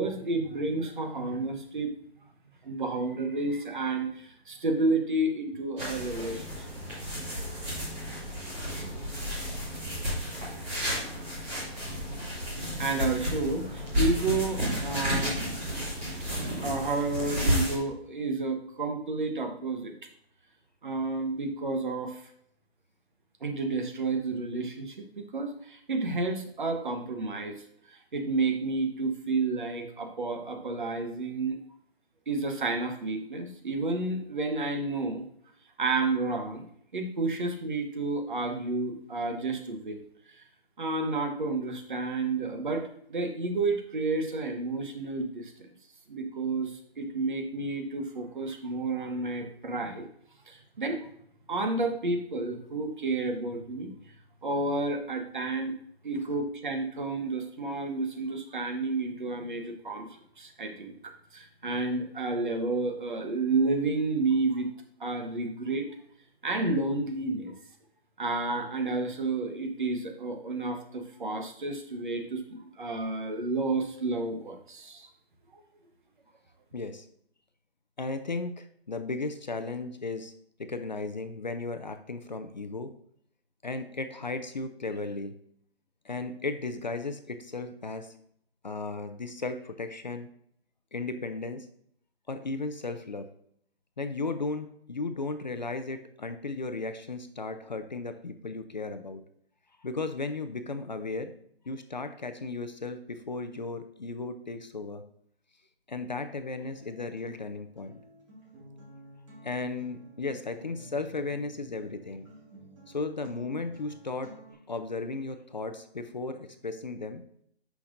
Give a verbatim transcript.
because it brings a honesty, boundaries, and stability into a relationship. And also, ego, uh, uh, however, ego is a complete opposite um, because of it destroys the relationship because it helps a compromise. It make me to feel like apo- apologizing is a sign of weakness. Even when I know I am wrong, it pushes me to argue uh, just to win, uh, not to understand. But the ego it creates an emotional distance because it make me to focus more on my pride then on the people who care about me. Over a time, ego can turn the small misunderstanding into a major conflicts, I think, and a level uh, leaving me with a regret and loneliness. Uh, and also, it is uh, one of the fastest way to uh, lose loved ones. Yes. And I think the biggest challenge is recognizing when you are acting from ego and it hides you cleverly and it disguises itself as uh, the self protection, independence, or even self love. Like you don't you don't realize it until your reactions start hurting the people you care about. Because when you become aware, you start catching yourself before your ego takes over. And that awareness is the real turning point. And yes, I think self awareness is everything. So the moment you start observing your thoughts before expressing them,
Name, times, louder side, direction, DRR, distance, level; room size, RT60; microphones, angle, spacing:
voice 1, 0.0-1.9 2.6-6.7 12.8-15.3 16.4-19.9 20.8-22.2 23.4-27.5 27.9-31.6 32.3-35.3 35.8-36.7 36.9-40.0 40.4-40.5 40.8-45.5 46.1-50.1 50.5-51.0 51.5-53.9 54.4-55.7 56.0-64.7 65.0-65.9 66.4-67.5 68.2-75.1 75.5-75.6, right 3 dB, 50° right, 4 dB, 1.2 m, -31 dB
sound 1, 5.8-17.8, equal, 10° right, 1.8 m, -32 dB
voice 2, 76.7-77.1 78.0-80.3 80.6-82.9 83.6-85.3 86.0-88.2 88.6-90.3 90.9-91.7 92.3-93.3 94.0-99.2 99.8-101.3 101.7-105.0 105.9-108.0 109.4-112.3 112.9-114.3 114.7-117.2, left 3 dB, 45° left, 9 dB, 0.5 m, -35 dB
Acoustic guitar, 106.5-114.5, right 1 dB, 30° right, 2.0 m, -52 dB
9.9 x 5.9 x 2.6 m, 0.67 s
hypercardioid pair, 170°, 32 cm